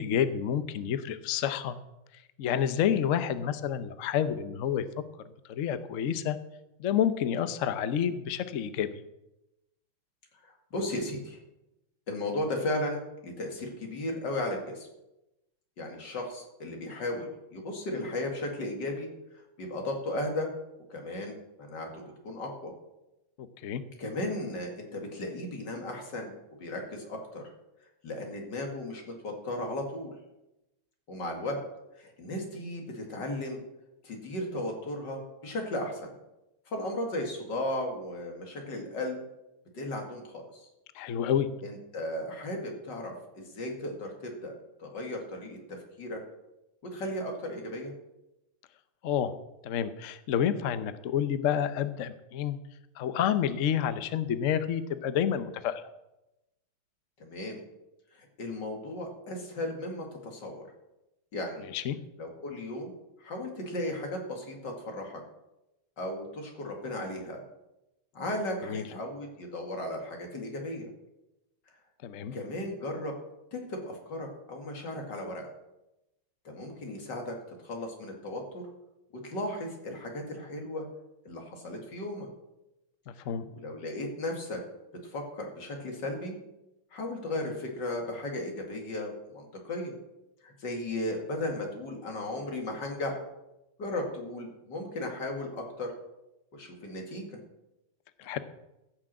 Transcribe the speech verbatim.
إيجابي ممكن يفرق في الصحة؟ يعني إزاي الواحد مثلا لو حاول إن هو يفكر بطريقة كويسة ده ممكن يأثر عليه بشكل إيجابي؟ بُص يا سيدي، الموضوع ده فعلًا ليه تأثير كبير أوي على الجسم، يعني الشخص اللي بيحاول يبُص للحياة بشكل إيجابي بيبقى ضغطه أهدى وكمان مناعته بتكون أقوى، أوكي. كمان أنت بتلاقيه بينام أحسن وبيركّز أكتر، لأن دماغه مش متوترة على طول، ومع الوقت الناس دي بتتعلم تدير توترها بشكل أحسن، فالأمراض زي الصداع ومشاكل القلب بتقل عندهم خالص. حلو قوي. أنت حابب تعرف إزاي تقدر تبدأ تغيّر طريقة تفكيرك وتخلّيها أكتر إيجابية؟ آه تمام. لو ينفع إنك تقولي بقى أبدأ منين أو أعمل إيه علشان دماغي تبقى دايما متفائلة؟ تمام، الموضوع أسهل مما تتصوّر، يعني ماشي. لو كل يوم حاولت تلاقي حاجات بسيطة تفرّحك أو تشكر ربنا عليها، عقلك جميل. هيتعوّد يدوّر على الحاجات الإيجابية. تمام. كمان جرّب تكتب أفكارك أو مشاعرك على ورقة، ده ممكن يساعدك تتخلّص من التوتر وتلاحظ الحاجات الحلوة اللي حصلت في يومك. مفهوم. ولو لقيت نفسك بتفكر بشكل سلبي حاول تغير الفكرة بحاجة إيجابية ومنطقية، زي بدل ما تقول أنا عمري ما هنجح جرب تقول ممكن أحاول أكتر وأشوف النتيجة. فكرة حلوة.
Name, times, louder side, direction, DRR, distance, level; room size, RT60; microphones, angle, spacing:
voice 1, 0.0-1.8 2.4-4.8 5.5-6.4 6.8-8.9 23.4-23.8 40.9-41.5 49.0-49.3 49.6-52.6 53.0-55.8 61.7-62.0 68.7-68.8 72.0-72.3 83.1-83.4 98.2-98.4, left 9 dB, 75° left, 12 dB, 0.7 m, -29 dB
voice 2, 10.4-11.4 12.1-14.9 15.8-19.1 19.3-20.5 20.9-22.7 24.0-26.3 26.6-27.4 28.0-30.1 31.1-31.6 32.0-33.6 34.0-36.1 36.7-39.2 39.7-40.4 41.6-44.5 44.8-46.2 46.9-47.9 57.2-57.6 58.1-60.6 61.3-61.6 62.2-62.9 63.2-65.2 66.0-67.4 68.1-70.9 72.3-73.1 73.5-75.5 76.4-77.4 77.6-78.6 79.2-80.9 81.2-82.3 83.1-83.3 83.5-84.6 85.1-86.4 86.9-89.9 90.4-93.2 93.8-95.9 96.5-97.4, left 1 dB, 55° left, 2 dB, 2.9 m, -35 dB
15.0 x 6.1 x 7.6 m, 0.93 s
omnidirectional pair, 2.3 m